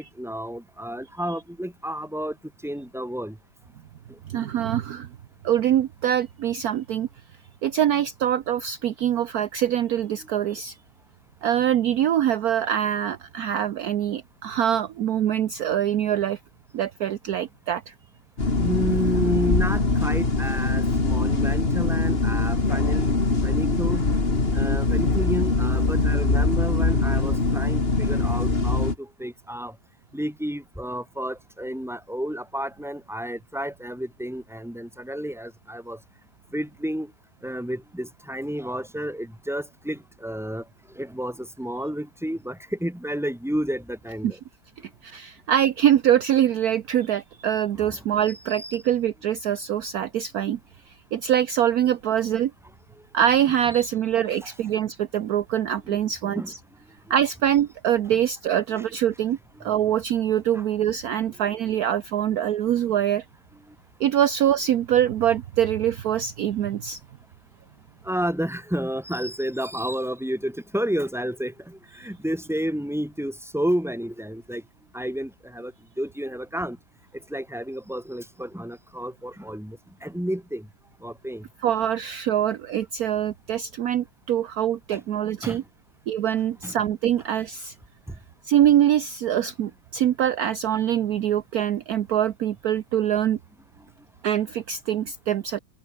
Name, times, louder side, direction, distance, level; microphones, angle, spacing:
voice 1, 0.0-2.4 2.6-3.4 10.2-10.6 18.6-23.2 23.4-24.1 24.5-29.7 30.1-36.0 36.5-37.1 37.4-40.6 40.9-44.4 47.7-48.8 53.7-53.8 54.4-54.5 55.9-56.5 58.1-58.2 58.7-58.8 59.6-59.7 60.5-60.6 61.4-61.5 68.0-74.6 74.9-75.7 76.0-76.8 77.3-80.7 81.0-81.5 84.9-85.0 85.4-85.6 86.6-86.8, equal, ahead, 3.9 m, -31 dB
voice 2, 4.3-5.1 5.4-7.1 7.6-10.8 11.4-16.4 16.7-17.9 44.2-44.3 45.0-50.6 51.1-52.5 53.1-56.5 57.1-63.2 64.0-67.0 81.6-85.6 86.1-87.7 88.4-93.4 94.2-95.6, right 10 dB, 65° right, 1.2 m, -24 dB
raw patio, 18.4-28.9, left 3 dB, 35° left, 2.8 m, -22 dB
omnidirectional pair, 1.9 m